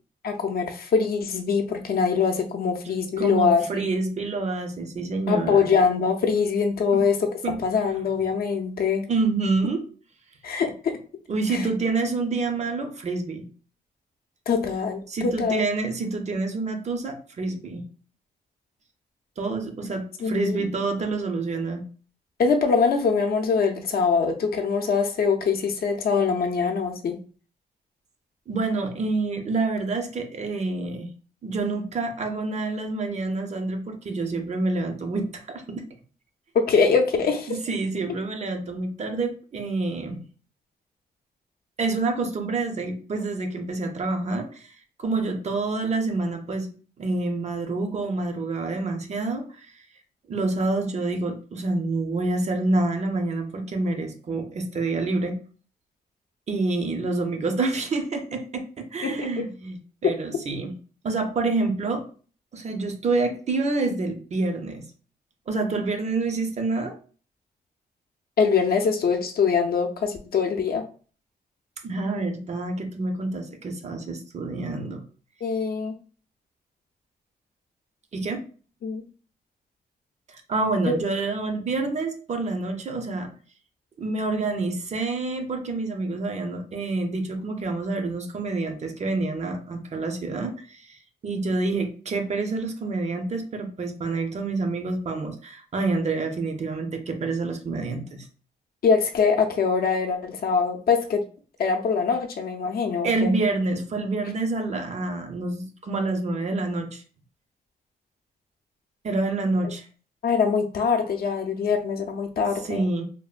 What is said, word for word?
A comer frisbee, porque nadie lo hace como frisbee lo Como hace. frisbee lo hace, sí, señora. Apoyando a frisbee en todo esto que está pasando, obviamente. Ujú. Uy, si tú tienes un día malo, frisbee. Total, Si tú total. tienes, si tú tienes una tusa, frisbee. Todo, es- o sea, frisbee Sí. todo te lo soluciona. Ese por lo menos fue mi almuerzo del sábado. ¿Tú qué almorzaste o qué hiciste el sábado en la mañana o así? Bueno, eh, la verdad es que eh, yo nunca hago nada en las mañanas, André, porque yo siempre me levanto muy tarde. Ok, ok. Sí, siempre me levanto muy tarde. eh, es una costumbre desde, pues, desde que empecé a trabajar. Como yo toda la semana, pues, eh, madrugo o madrugaba demasiado, los sábados yo digo, o sea, no voy a hacer nada en la mañana porque merezco este día libre. Y los domingos también. Pero sí. O sea, por ejemplo, o sea, yo estuve activa desde el viernes. O sea, ¿tú el viernes no hiciste nada? El viernes estuve estudiando casi todo el día. Ah, verdad, que tú me contaste que estabas estudiando. Y ¿Y qué? Ah, bueno, yo el viernes por la noche, o sea, me organicé porque mis amigos habían eh, dicho como que vamos a ver unos comediantes que venían a- acá a la ciudad. Y yo dije, qué pereza los comediantes, pero pues van a ir todos mis amigos, vamos. Ay, Andrea, definitivamente, qué pereza los comediantes. ¿Y es que a qué hora era el sábado? Pues que era por la noche, me imagino, ¿o El qué? viernes, fue el viernes a la, a nos- como a las nueve de la noche. Era en la noche. Ah, era muy tarde ya, el viernes era muy tarde. Sí.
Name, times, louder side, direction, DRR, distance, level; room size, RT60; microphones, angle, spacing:
voice 1, 0.2-3.7 5.3-7.3 7.6-9.1 10.4-11.0 11.5-11.7 14.5-15.6 20.2-20.7 22.4-27.2 36.5-37.5 59.0-59.3 68.4-70.8 75.4-76.0 78.8-79.0 80.9-81.0 98.8-101.2 101.6-103.3 110.2-112.9, left 5 dB, 65° left, 4 dB, 0.5 m, -23 dB
voice 2, 3.2-5.7 7.4-7.6 9.1-9.8 11.3-13.5 15.1-17.8 19.4-21.9 28.5-31.1 31.4-35.8 37.5-40.2 41.8-44.6 45.0-46.7 47.0-49.7 50.3-55.4 56.5-60.7 61.0-62.0 62.5-64.9 65.5-66.9 71.8-75.0 78.1-78.4 80.3-83.3 84.0-98.3 103.0-107.0 109.0-109.9 112.6-113.0, right 3 dB, 45° right, 5 dB, 0.6 m, -27 dB
3.4 x 2.1 x 2.4 m, 0.39 s
cardioid pair, 110°, 17 cm